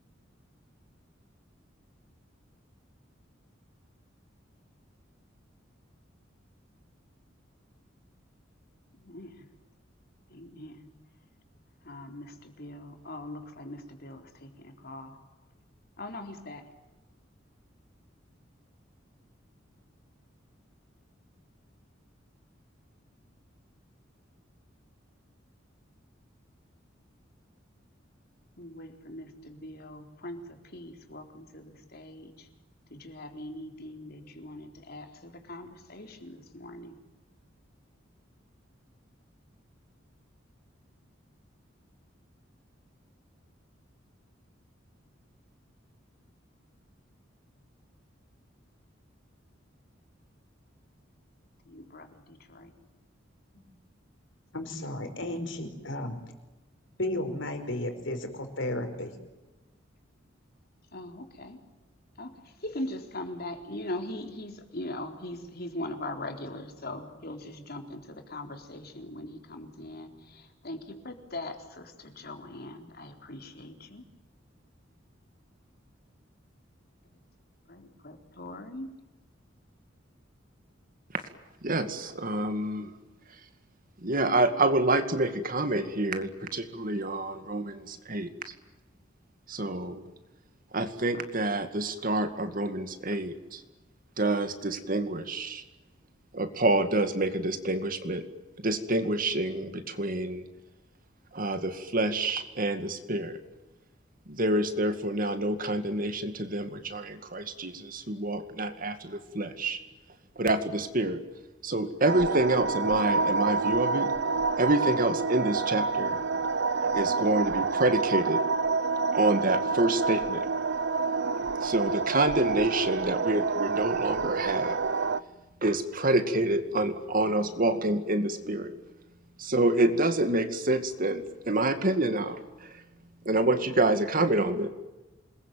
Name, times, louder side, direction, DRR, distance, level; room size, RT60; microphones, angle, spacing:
voice 1, 8.9-9.5 10.3-10.9 11.8-15.2 16.0-16.6 28.6-32.5 32.9-37.0 51.7-52.7 60.9-61.6 62.2-74.0 77.1-77.2 77.7-78.9, left 1 dB, 55° left, 4 dB, 4.1 m, -41 dB
voice 2, 54.5-56.2 57.0-59.1, left 1 dB, 70° left, 6 dB, 5.0 m, -33 dB
voice 3, 81.6-82.9 84.0-88.5 89.5-90.0 90.7-93.6 94.2-95.6 96.3-98.2 98.6-100.5 101.3-103.4 104.3-109.8 110.4-111.2 111.6-114.1 114.6-116.2 116.8-118.4 119.1-120.5 121.6-124.8 125.6-128.7 129.4-132.7 133.3-134.7, right 2 dB, 45° right, 9 dB, 2.3 m, -27 dB
sound 1, 112.1-125.2, right 4 dB, 65° right, 0.8 m, -28 dB
28.0 x 21.0 x 9.3 m, 1.1 s
head